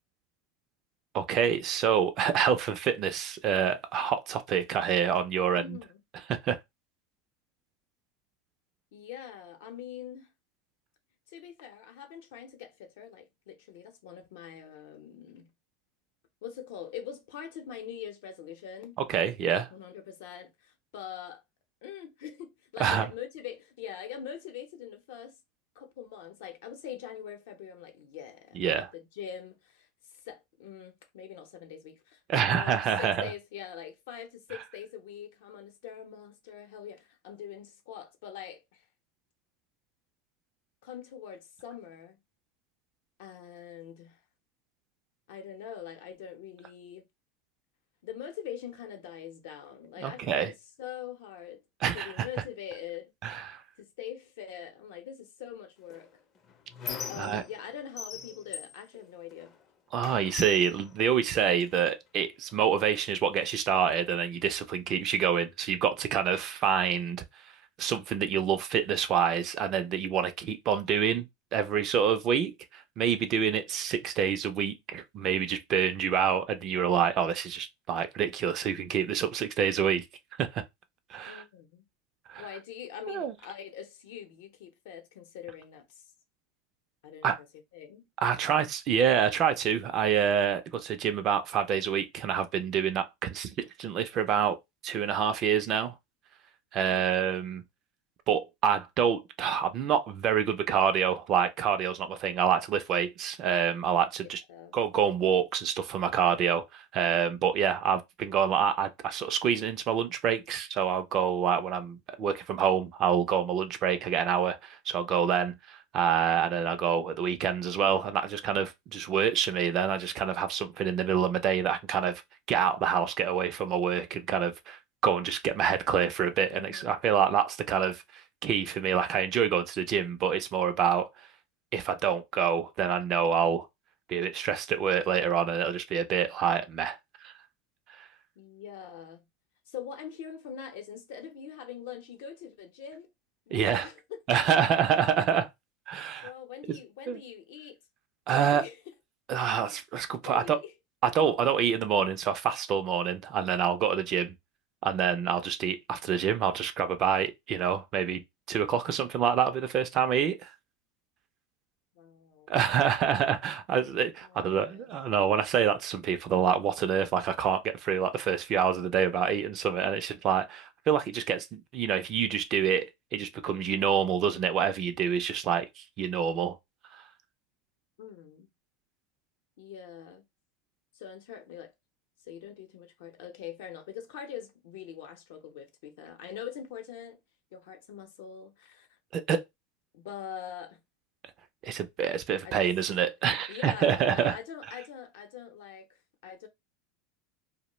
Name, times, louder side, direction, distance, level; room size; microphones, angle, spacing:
voice 1, 1.1-5.8 6.3-6.6 19.1-19.7 22.8-23.1 28.5-28.9 32.3-33.3 50.0-50.5 51.8-52.3 53.2-53.6 57.2-57.4 59.9-67.2 67.8-80.1 80.4-80.6 81.1-81.4 82.3-82.4 83.1-83.3 87.2-87.4 88.2-94.6 94.8-95.9 96.7-97.6 98.3-104.4 104.7-122.2 122.5-131.1 131.7-133.7 134.1-137.3 137.9-138.1 143.5-143.9 144.3-145.5 145.9-146.3 146.7-146.8 147.1-147.2 148.3-148.6 149.3-150.6 151.0-154.3 154.8-158.2 158.5-160.5 162.5-176.6 176.9-177.0 189.1-189.4 191.6-194.4, right 8 dB, 45° right, 0.4 m, -27 dB
voice 2, 5.5-6.0 8.9-10.3 11.3-15.5 16.4-19.0 19.7-21.4 21.8-25.3 25.7-29.9 30.2-32.2 32.5-38.8 40.8-42.2 43.2-44.2 45.3-47.1 48.0-51.6 51.9-53.1 53.8-56.2 57.1-59.5 81.3-81.8 82.4-86.0 87.0-87.5 87.7-88.1 88.4-88.6 96.9-97.3 104.5-104.8 126.5-126.9 138.4-139.2 139.7-143.1 143.5-144.2 146.2-147.8 148.3-148.9 150.2-150.7 162.0-162.5 164.2-164.9 178.0-178.5 179.6-180.2 180.9-181.7 182.2-187.2 187.5-189.0 189.9-190.8 192.4-192.6 193.5-195.9 196.2-196.5, left 9 dB, 75° left, 0.7 m, -43 dB
Squeak, 55.9-57.7 58.0-59.6 60.0-61.7 62.5-62.6 63.0-64.0, left 6 dB, 35° left, 0.5 m, -42 dB
2.2 x 2.0 x 3.0 m
supercardioid pair, 125°, 0 cm